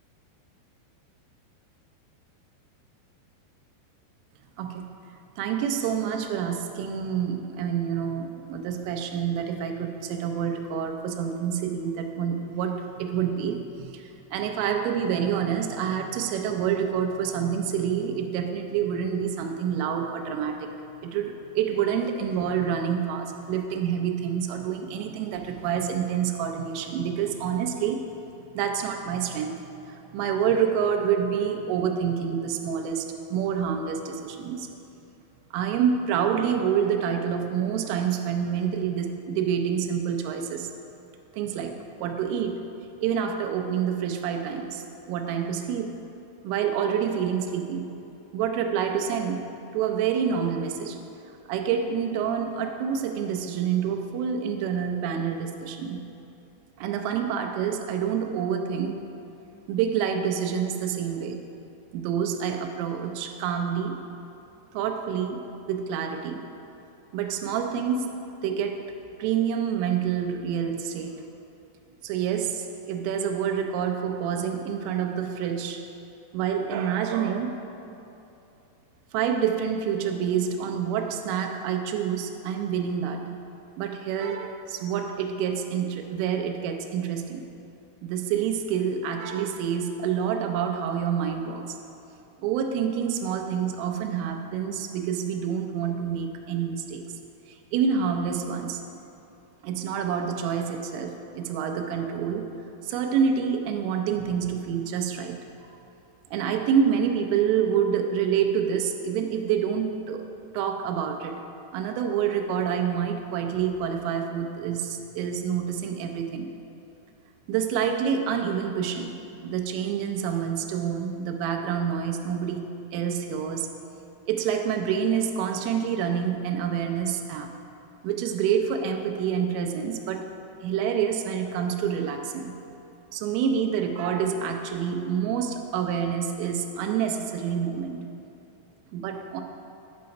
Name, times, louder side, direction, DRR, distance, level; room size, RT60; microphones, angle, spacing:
voice 1, 5.4-20.7 21.0-28.0 28.5-29.5 29.8-34.7 35.5-40.7 41.3-42.6 43.0-45.9 46.4-47.9 48.3-49.5 49.7-51.0 51.5-56.0 56.8-59.0 59.7-61.4 61.9-64.0 64.7-65.4 65.7-66.4 67.1-68.1 68.4-68.9 69.2-71.1 72.0-75.8 76.3-77.6 79.1-83.3 83.8-87.4 88.0-91.8 92.4-97.0 97.7-98.8 99.6-102.5 102.8-105.4 106.3-110.2 110.5-111.4 111.7-116.5 117.5-122.7 122.9-123.7 124.3-127.5 128.0-132.6 133.1-138.0 138.9-139.4, right 7 dB, 85° right, 4 dB, 3.3 m, -27 dB
9.6 x 5.7 x 5.2 m, 2.8 s
omnidirectional pair, 5.6 m